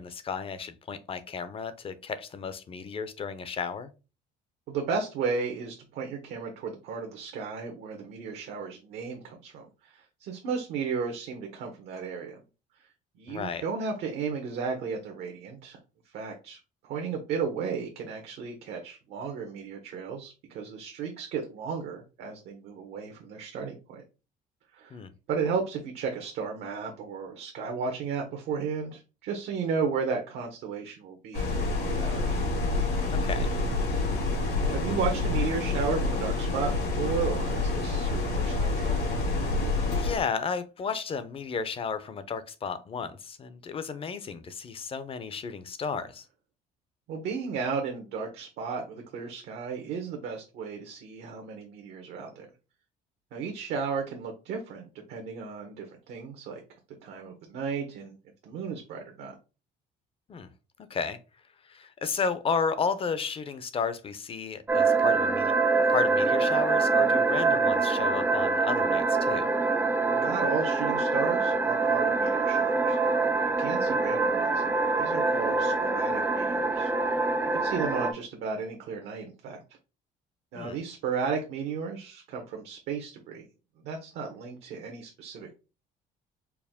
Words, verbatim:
In the sky I should point my camera to catch the most meteors during a shower? Well, the best way is to point your camera toward the part of the sky where the meteor shower's name comes from, since most meteors seem to come from that area. You Right. don't have to aim exactly at the radiant. In fact, pointing a bit away can actually catch longer meteor trails because the streaks get longer as they move away from their starting point. Hmm. But it helps if you check a star map or sky watching app beforehand, just so you know where that constellation will be in a few hours. Okay. Have you watched a meteor shower from a dark spot before, or is this your first time trying it? Yeah, I watched a meteor shower from a dark spot once, and it was amazing to see so many shooting stars. Well, being out in a dark spot with a clear sky is the best way to see how many meteors are out there. Now, each shower can look different depending on different things like the time of the night and if the moon is bright or not. Hmm. Okay. So, are all the shooting stars we see as part of a mete- part of meteor showers, or do random ones show up on other nights too? Not all shooting stars are part of meteor showers. You can see random ones, and these are called sporadic meteors. You can see them on just about any clear night, in fact. Now, Hmm. these sporadic meteors come from space debris. That's not linked to any specific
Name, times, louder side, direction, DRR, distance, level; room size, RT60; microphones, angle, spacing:
voice 1, 0.0-3.9 13.3-13.6 24.9-25.1 33.2-33.5 40.0-46.2 60.3-60.5 60.9-61.2 61.7-65.5 65.9-69.5 80.5-80.8, left 5 dB, 35° left, 12 dB, 0.6 m, -33 dB
voice 2, 4.7-12.4 12.8-12.9 13.2-15.8 16.1-16.6 16.8-24.0 24.7-25.0 25.3-32.4 34.7-39.1 47.1-52.5 53.3-56.6 57.0-58.2 58.4-59.3 70.1-73.1 73.4-77.1 77.5-79.6 80.5-83.5 83.8-85.5, right 5 dB, 80° right, 2 dB, 0.9 m, -34 dB
sound 1, 31.3-40.2, left 3 dB, 80° left, 1.9 m, -28 dB
sound 2, 64.7-78.1, right 3 dB, 10° right, 0.4 m, -25 dB
4.6 x 2.1 x 3.5 m, 0.32 s
cardioid pair, 110°, 17 cm